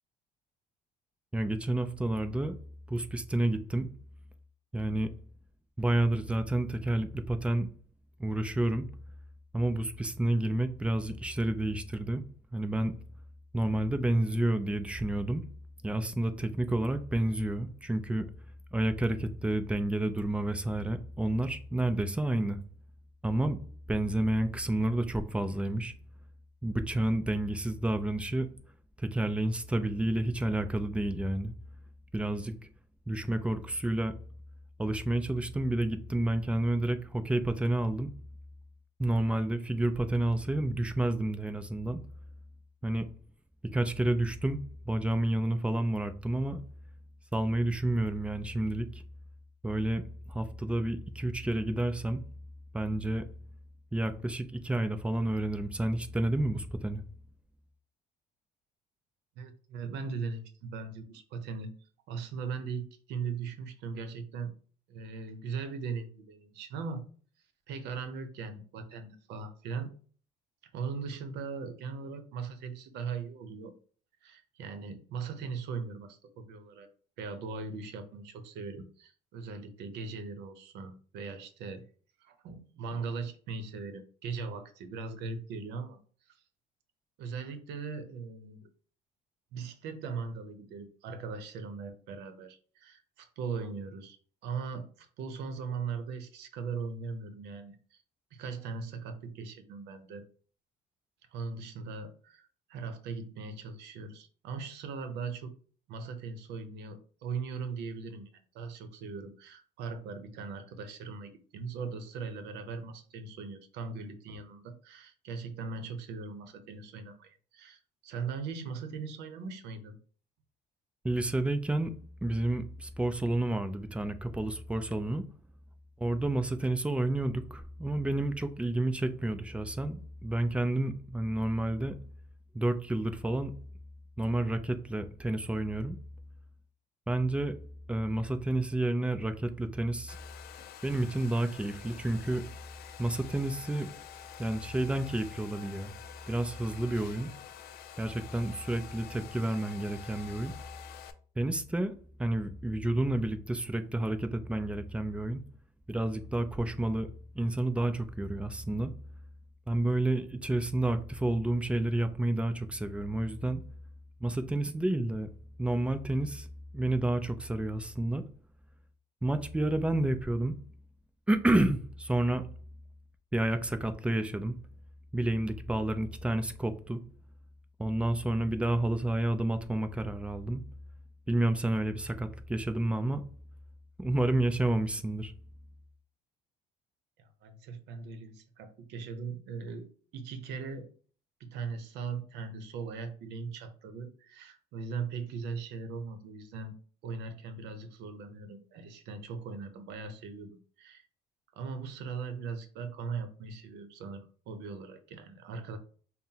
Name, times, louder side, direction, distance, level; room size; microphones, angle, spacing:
voice 1, 1.3-2.6 2.9-3.9 4.7-5.1 5.8-7.7 8.2-8.9 9.5-12.2 12.5-12.9 13.5-15.4 15.8-18.2 18.7-22.6 23.2-23.6 23.9-25.9 26.6-28.5 29.0-31.5 32.1-32.5 33.1-34.1 34.8-38.1 39.0-42.0 42.8-43.1 43.7-46.6 47.3-49.0 49.6-52.2 52.7-53.2 53.9-57.0 121.0-121.9 122.2-125.2 126.0-132.0 132.5-133.5 134.2-136.0 137.1-137.6 137.9-140.2 140.8-142.4 143.0-143.9 144.4-145.9 146.3-147.3 148.0-150.5 151.4-151.9 152.2-155.4 155.9-157.1 157.3-158.9 159.7-163.6 164.2-165.3 165.6-166.5 166.7-168.2 169.2-170.6 171.3-172.4 173.3-174.6 175.1-177.0 177.8-180.6 181.3-183.2 184.0-185.3, right 1 dB, 5° right, 0.4 m, -30 dB
voice 2, 59.4-61.7 62.1-64.5 64.9-67.0 67.7-69.9 70.7-73.7 74.2-76.9 77.2-81.8 82.2-86.0 86.3-86.4 87.2-88.7 89.5-94.2 94.4-98.0 98.3-100.2 101.3-105.5 105.9-108.3 108.5-120.0 187.2-190.9 191.4-196.8 197.0-200.5 200.8-201.1 201.5-205.8, right 5 dB, 85° right, 0.7 m, -39 dB
Domestic sounds home sounds, 140.1-151.1, left 10 dB, 70° left, 0.5 m, -48 dB
5.5 x 2.0 x 2.8 m
cardioid pair, 110°, 17 cm